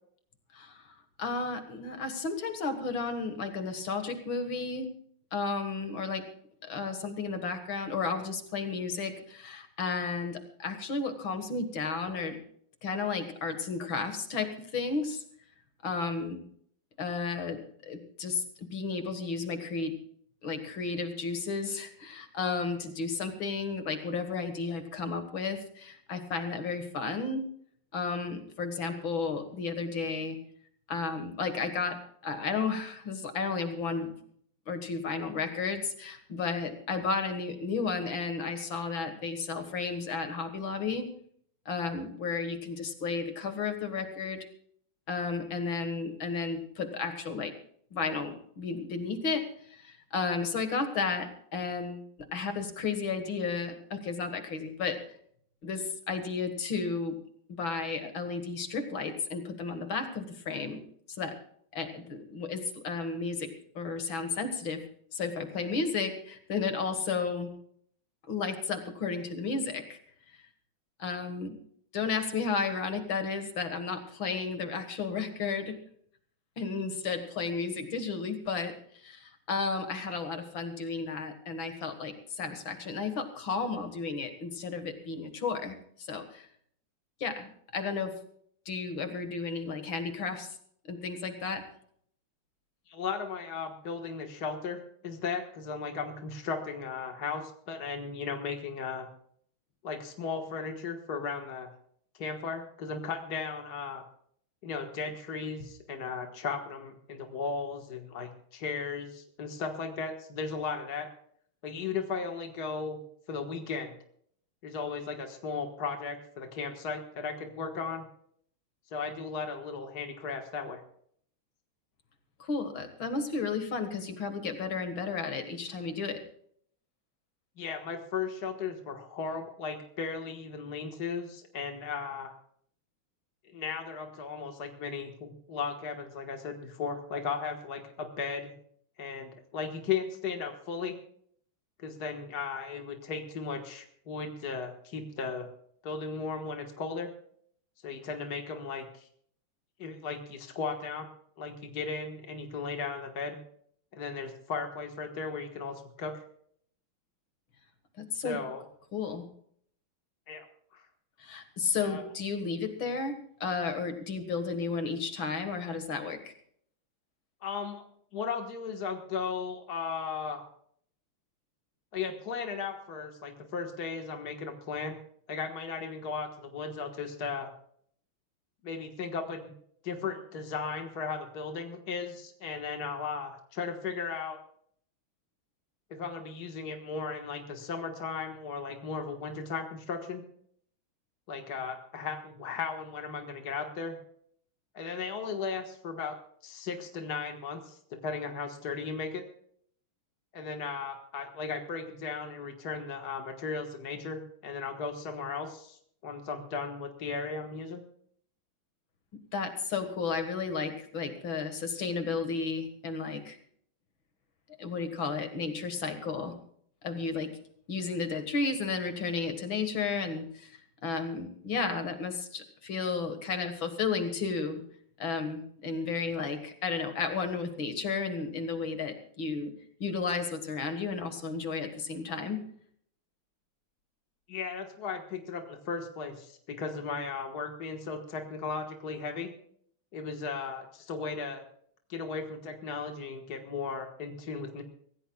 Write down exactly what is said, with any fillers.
Uh, n uh, sometimes I'll put on, like, a nostalgic movie, um, or, like, uh, something in the background, or I'll just play music, and actually what calms me down are kinda like arts and crafts type of things. Um, uh, just being able to use my create like, creative juices, um, to do something, like, whatever idea I've come up with, I find that very fun. Um, for example, the other day, um, like, I got I I don't this I only have one or two vinyl records, but I bought a new new one, and I saw that they sell frames at Hobby Lobby, um, where you can display the cover of the record, um, and then and then put the actual, like, vinyl be beneath it. Um, so I got that, and I had this crazy idea okay, it's not that crazy, but this idea to buy L E D strip lights and put them on the back of the frame so that, eh, th w it's, um, music or sound sensitive, so if I play music, then it also lights up according to the music. Um, don't ask me how ironic that is that I'm not playing the actual record and instead playing music digitally, but, um, I had a lot of fun doing that, and I felt, like, satisfaction, and I felt calm while doing it instead of it being a chore, so, yeah, I don't know if do you ever do any, like, handicrafts and things like that? A lot of my, uh, building the shelter is that 'cause I'm, like, I'm constructing a house, but and, you know, making, uh, like, small furniture for around the campfire 'cause I'm cutting down, uh, you know, dead trees and, uh, chopping 'em into walls and, like, chairs and stuff like that, so there's a lot of that. Like, even if I only go for the weekend, there's always, like, a small project for the campsite that I could work on. So I do a lot of little handicrafts that way. Cool, that that must be really fun 'cause you probably get better and better at it each time you do it. Yeah, my first shelters were horrib like, barely even lean-tos, and, uh now they're up to almost like mini l log cabins, like I said before. Like, I'll have, like, a bed and like, you can't stand up fully 'cause then, uh, it would take too much wood to keep the building warm when it's colder. So you tend to make 'em like if like, you squat down, like, you get in and you can lay down on the bed, and then there's the fireplace right there where you can also cook. That's so c So cool. Yeah. So, Uh do you leave it there, uh, or do you build a new one each time, or how does that work? Um, what I'll do is I'll go, uh like, I plan it out first, like, the first days I'm making a plan. Like, I might not even go out to the woods, I'll just, uh, maybe think up a different design for how the building is, and then I'll, uh, try to figure out if I'm gonna be using it more in, like, the summertime or, like, more of a wintertime construction. Like, uh, how how and when am I gonna get out there? And then they only last for about six to nine months depending on how sturdy you make it. And then, uh, I like, I break it down and return the, uh, materials to nature, and then I'll go somewhere else once I'm done with the area I'm using. That's so cool, I really like like, the sustainability and, like eh, what do you call it? Nature cycle of you, like, using the dead trees and then returning it to nature, and, um, yeah, that must feel kind of fulfilling too, um, and very, like, I don't know, at one with nature in in the way that you utilize what's around you and also enjoy at the same time. Yeah, that's why I picked it up in the first place because of my, uh, work being so technicalogically heavy. It was, uh, just a way to get away from technology and get more in tune with n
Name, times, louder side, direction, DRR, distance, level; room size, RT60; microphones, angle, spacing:
voice 1, 0.5-4.9 5.3-6.2 6.6-12.4 12.8-15.2 15.8-16.4 17.0-19.9 20.4-27.4 27.9-30.4 30.9-32.0 32.2-34.1 34.7-41.1 41.7-44.4 45.1-47.5 47.9-49.4 49.7-55.0 55.6-57.2 57.5-60.8 61.1-61.3 61.7-63.5 63.8-64.8 65.1-67.5 68.3-70.0 71.0-71.6 71.9-75.8 76.6-86.5 87.2-88.1 88.7-90.5 90.9-91.6 122.4-126.2 158.0-158.4 158.9-159.3 161.2-166.3 209.3-213.4 214.6-216.3 216.8-217.3 217.7-224.6 225.0-229.5 229.8-232.4, left 4 dB, 75° left, 7 dB, 2.4 m, -33 dB
voice 2, 92.9-99.1 99.8-101.7 102.2-104.0 104.6-111.1 111.6-113.0 113.3-113.9 114.6-118.1 118.9-120.8 127.6-132.3 133.5-138.5 139.0-141.0 141.8-145.5 145.8-147.1 147.8-148.9 149.8-151.1 151.4-153.4 153.9-156.2 158.2-158.6 160.3-160.5 160.7-160.9 161.8-162.0 167.4-167.8 168.1-170.5 171.9-175.0 175.3-177.5 178.6-179.5 179.8-184.4 185.9-190.2 191.3-194.0 194.7-196.2 196.4-199.2 200.3-205.8 206.0-207.8 234.3-239.3 239.9-241.4 241.9-244.6, left 5 dB, 55° left, 4 dB, 2.0 m, -36 dB
24.5 x 16.0 x 2.3 m, 0.63 s
omnidirectional pair, 2.2 m